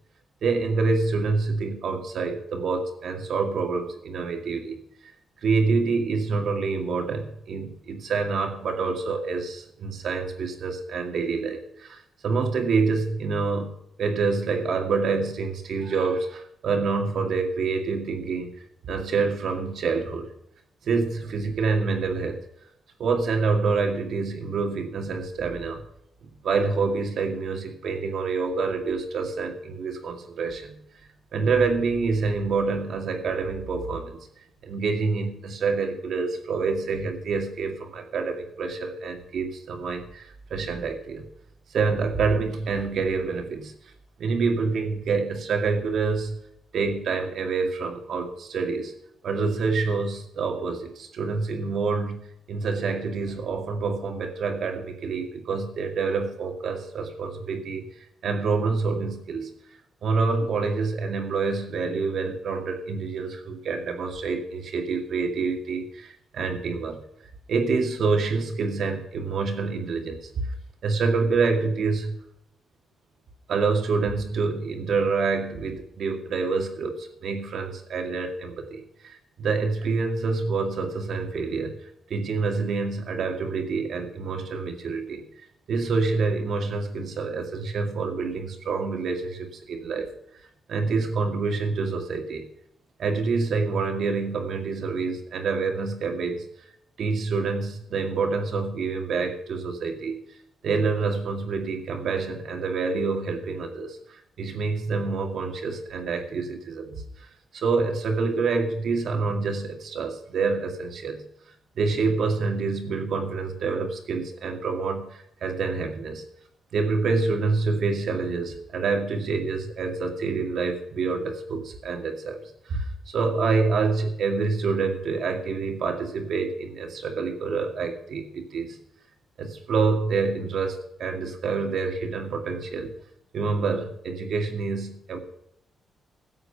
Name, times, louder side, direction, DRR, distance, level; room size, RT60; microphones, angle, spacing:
voice 1, 0.4-5.1 5.4-20.3 20.8-22.4 23.0-25.8 26.4-30.8 31.3-34.2 34.6-41.2 41.7-43.7 44.2-46.4 46.7-48.9 49.2-59.5 60.0-67.0 67.5-70.5 70.8-72.2 73.5-81.8 82.1-85.2 85.7-90.1 90.7-92.5 93.0-96.5 97.0-100.2 100.6-107.3 107.5-111.2 111.8-116.2 116.7-122.4 122.7-128.8 129.4-132.9 133.3-135.2, right 4 dB, 60° right, 4 dB, 2.2 m, -27 dB
15.5 x 7.9 x 5.8 m, 0.76 s
cardioid pair, 140°, 0 cm